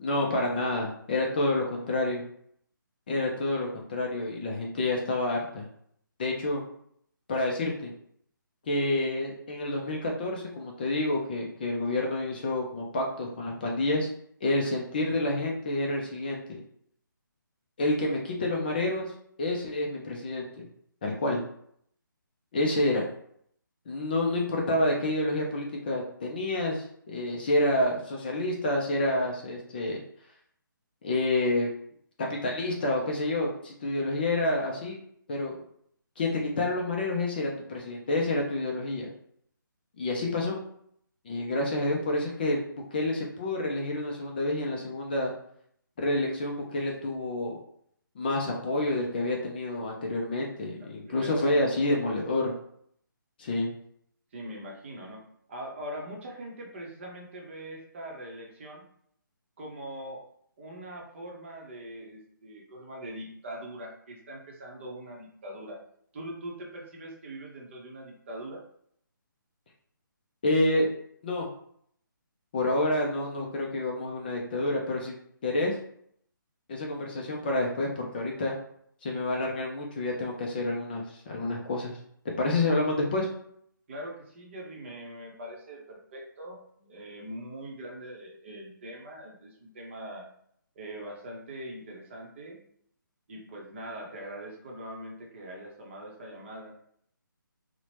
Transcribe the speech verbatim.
No, para nada, era todo lo contrario, era todo lo contrario y la gente ya estaba harta. De hecho, para decirte que en el dos mil catorce, como te digo, que, que el gobierno hizo como pactos con las pandillas, el sentir de la gente era el siguiente: el que me quite los mareros, ese es mi presidente, tal cual, ese era. No, no importaba de qué ideología política tenías, eh, si eras socialista, si eras este, eh, capitalista o qué sé yo, si tu ideología era así, pero quien te quitara los mareros, ese era tu presidente, esa era tu ideología. Y así pasó. Y gracias a Dios, por eso es que Bukele se pudo reelegir una segunda vez y en la segunda reelección Bukele tuvo más apoyo del que había tenido anteriormente. Incluso fue así demoledor. Sí. Sí, me imagino, ¿no? Ahora, mucha gente precisamente ve esta reelección como una forma de, este, ¿cómo se llama?, de dictadura, que está empezando una dictadura. ¿Tú, tú te percibes que vives dentro de una dictadura? Eh, no, por ahora no, no creo que vivamos en una dictadura, pero si querés esa conversación para después, porque ahorita se me va a alargar mucho y ya tengo que hacer algunas, algunas cosas. ¿Te parece si hablamos después? Claro que sí, Jerry, me, me parece perfecto, eh, muy grande el tema, es un tema eh, bastante interesante y pues nada, te agradezco nuevamente que hayas tomado esta llamada.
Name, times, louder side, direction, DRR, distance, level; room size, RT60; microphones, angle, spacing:
voice 1, 0.0-2.2 3.1-5.6 6.2-6.6 7.3-7.9 8.7-14.1 14.4-16.6 17.8-19.1 19.4-20.6 21.0-21.4 22.5-23.1 23.9-30.0 31.0-31.7 32.2-35.0 35.3-35.6 36.2-39.1 40.0-40.6 41.3-45.3 46.0-47.6 48.2-52.5 53.4-53.7 70.4-70.9 71.2-71.5 72.5-75.1 75.4-75.8 76.7-78.6 79.0-82.0 82.4-83.3, left 2 dB, 25° left, -1 dB, 0.3 m, -28 dB
voice 2, 50.8-51.6 54.3-55.2 55.5-58.8 59.6-60.2 60.6-65.8 66.1-68.6 83.9-90.2 90.8-92.6 93.3-96.7, right 1 dB, 35° right, -1 dB, 0.7 m, -42 dB
2.8 x 2.0 x 3.1 m, 0.67 s
hypercardioid pair, 155°, 11 cm